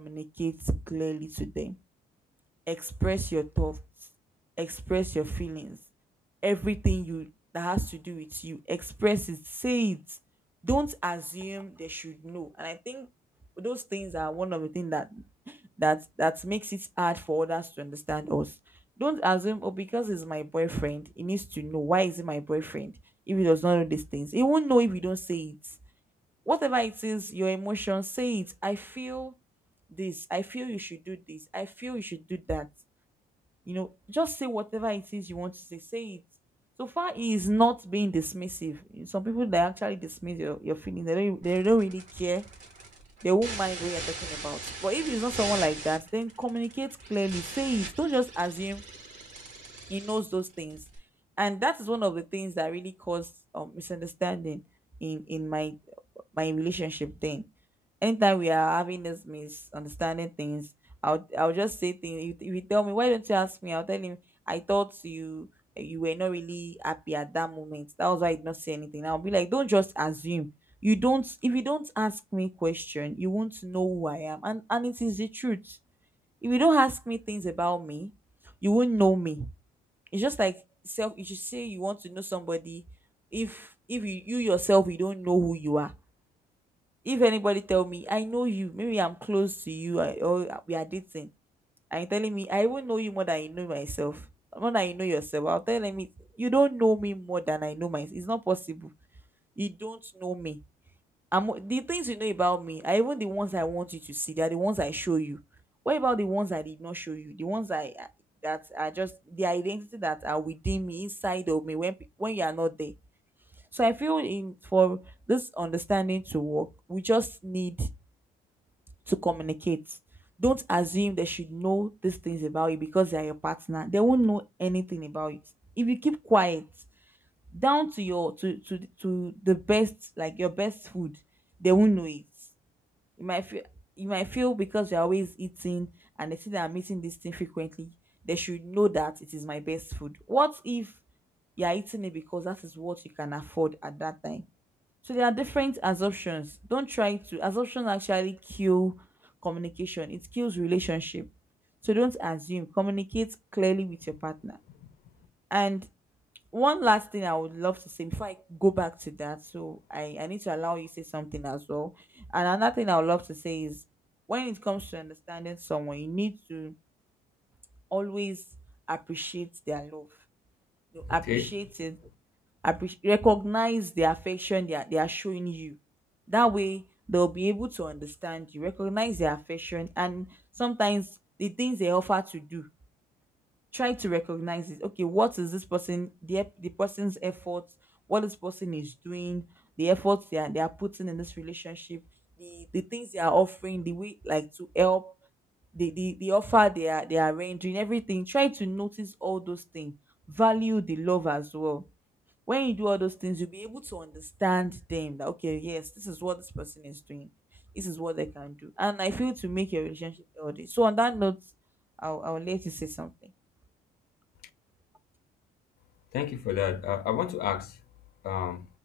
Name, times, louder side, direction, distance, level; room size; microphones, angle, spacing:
voice 1, 0.0-1.8 2.7-3.8 4.6-5.8 6.4-7.3 7.5-10.0 10.6-13.1 13.6-18.5 19.0-22.9 23.3-25.6 26.5-29.3 29.9-32.7 33.7-36.2 36.8-42.5 43.2-48.8 49.9-50.8 51.4-53.3 53.5-54.6 55.0-55.7 56.4-57.4 58.0-60.7 61.0-64.2 64.5-65.5 65.8-70.5 70.8-75.8 76.4-78.1 78.6-79.5 80.1-82.8 83.3-85.9 87.1-91.3 91.9-94.2 94.5-96.1 96.4-98.9 99.6-100.6 101.3-105.4 105.9-108.1 108.4-112.9 113.7-115.0 115.3-117.9 119.1-120.0 120.4-125.4 125.8-126.6 127.5-129.9 130.2-131.1 131.6-132.2 133.2-133.6 134.0-135.9 136.2-137.9 138.3-140.9 141.6-144.4 145.0-148.9 149.4-151.3 151.8-154.6 155.5-155.9 156.5-161.9 162.2-163.8 164.3-166.7 167.9-168.4 168.9-170.0 170.9-172.0 172.6-175.7 176.3-176.8 177.1-180.3 180.6-181.1 181.4-182.7 183.7-187.6 188.1-189.4 189.8-192.0 192.4-195.1 195.7-199.9 200.3-201.8 202.5-207.3 207.8-211.4 212.0-213.1, right 2 dB, 10° right, 0.4 m, -29 dB
sound 1, 41.4-51.0, right 3 dB, 45° right, 2.1 m, -40 dB
voice 2, 216.1-217.8 218.2-218.7, left 11 dB, 65° left, 0.7 m, -30 dB
5.3 x 2.8 x 2.4 m
cardioid pair, 110°, 17 cm